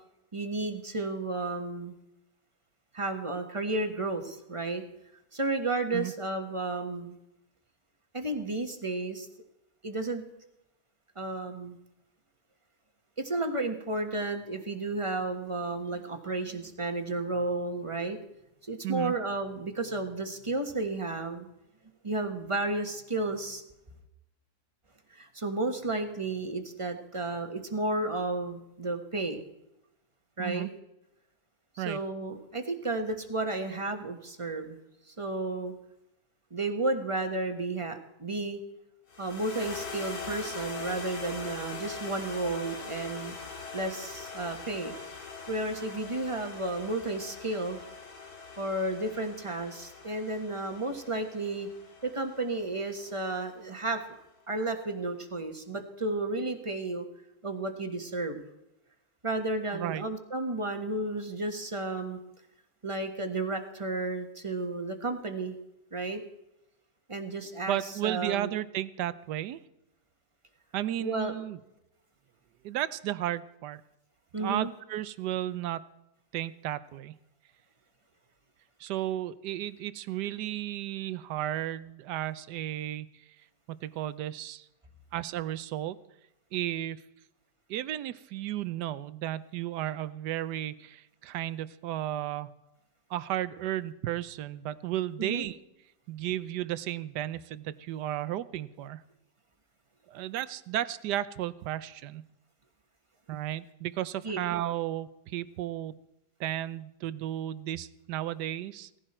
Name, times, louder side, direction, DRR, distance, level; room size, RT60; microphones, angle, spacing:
voice 1, 0.3-1.9 2.9-4.8 5.3-7.2 8.1-9.3 9.8-10.2 11.1-11.8 13.2-18.2 18.7-21.5 22.0-23.6 25.1-29.4 30.4-30.7 31.7-34.8 35.1-35.7 36.5-38.6 39.2-43.4 43.7-44.9 45.5-47.8 48.6-51.7 52.0-54.2 54.5-57.0 57.4-58.4 59.2-62.2 62.8-65.5 65.9-66.2 67.1-68.5 71.0-71.3 74.3-74.7 95.2-95.5 104.2-104.4, right 2 dB, 20° right, 6 dB, 1.2 m, -32 dB
voice 2, 30.4-30.7 31.8-32.0 59.7-60.0 67.7-69.6 70.7-71.6 72.6-73.8 74.4-75.8 76.3-77.2 78.8-83.2 83.7-84.7 85.1-86.0 86.5-87.0 87.7-92.5 93.1-95.6 96.1-99.0 100.1-102.2 103.3-106.0 106.4-108.9, right 13 dB, 80° right, 16 dB, 1.3 m, -34 dB
sound 1, 39.1-53.5, left 4 dB, 65° left, 2.4 m, -42 dB
17.5 x 15.0 x 4.4 m, 0.89 s
omnidirectional pair, 1.8 m